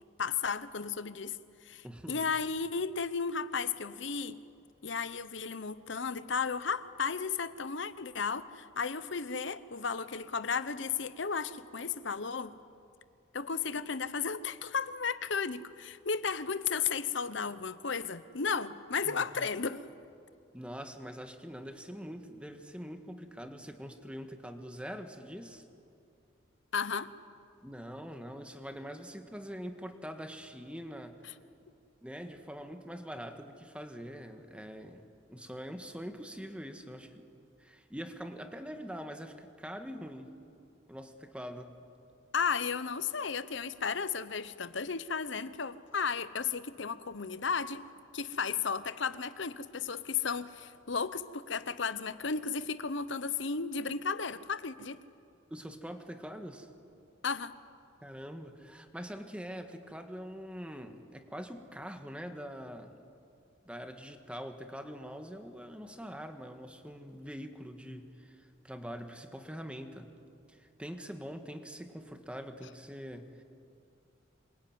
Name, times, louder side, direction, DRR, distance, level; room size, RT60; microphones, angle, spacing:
voice 1, 0.2-4.4 4.8-12.5 13.3-19.8 26.7-27.1 31.2-31.3 42.3-47.9 48.1-55.0 57.2-57.5, left 5 dB, 65° left, 14 dB, 1.0 m, -34 dB
voice 2, 1.8-2.3 19.0-19.5 20.5-25.6 27.6-31.2 32.0-35.0 35.3-37.3 37.6-40.3 40.9-41.8 55.5-56.7 58.0-62.9 63.6-70.1 70.5-73.4, equal, 5° right, 6 dB, 1.6 m, -44 dB
27.0 x 22.5 x 9.6 m, 2.5 s
head